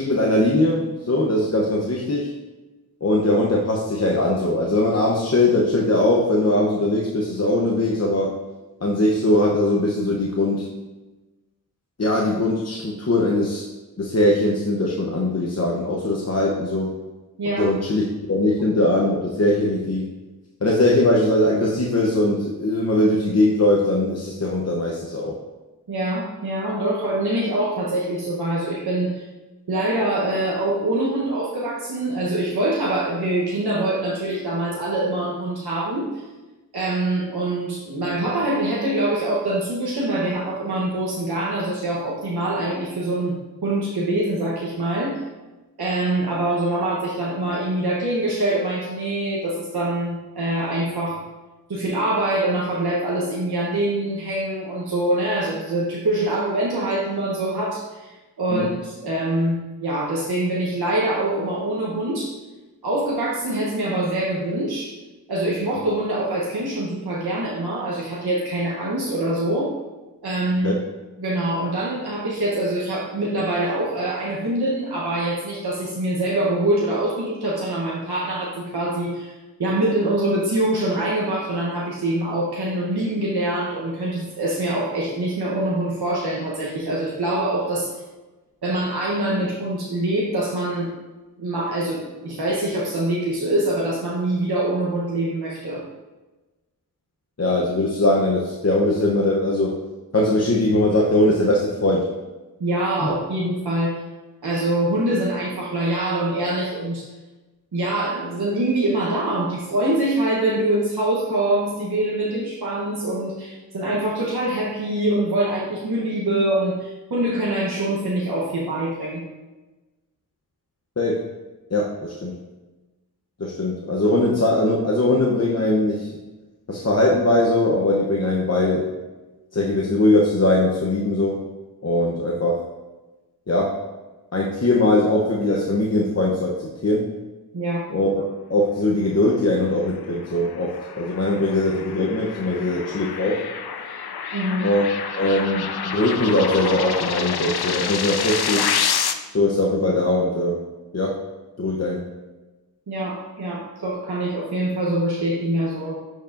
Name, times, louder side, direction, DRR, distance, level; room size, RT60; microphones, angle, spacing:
voice 1, 0.0-2.3 3.0-8.3 8.8-10.7 12.0-13.7 14.0-16.9 17.6-20.0 20.6-25.3 58.5-58.7 70.6-70.7 97.4-99.7 100.1-102.1 103.0-103.1 121.0-121.2 121.7-122.3 123.4-126.1 126.7-128.9 129.5-131.4 131.8-132.6 133.5-133.8 134.3-137.1 137.9-138.1 138.5-143.4 144.6-144.8 145.1-148.7 149.3-150.6 150.9-151.2 151.6-152.0, left 1 dB, 40° left, -3 dB, 0.9 m, -20 dB
voice 2, 17.4-17.7 25.9-29.2 29.7-36.1 36.7-43.4 43.6-45.2 45.8-51.2 51.7-62.4 62.8-64.9 65.3-69.7 70.2-70.8 71.2-79.3 79.6-87.9 88.6-90.9 91.4-95.8 102.6-104.0 104.4-107.1 107.7-119.3 137.5-137.8 144.3-144.7 152.9-155.9, right 1 dB, 90° right, -5 dB, 1.1 m, -24 dB
sound 1, 140.3-149.1, left 7 dB, 90° left, 0.5 m, -28 dB
11.0 x 4.7 x 2.6 m, 1.1 s
wide cardioid pair, 65°, 37 cm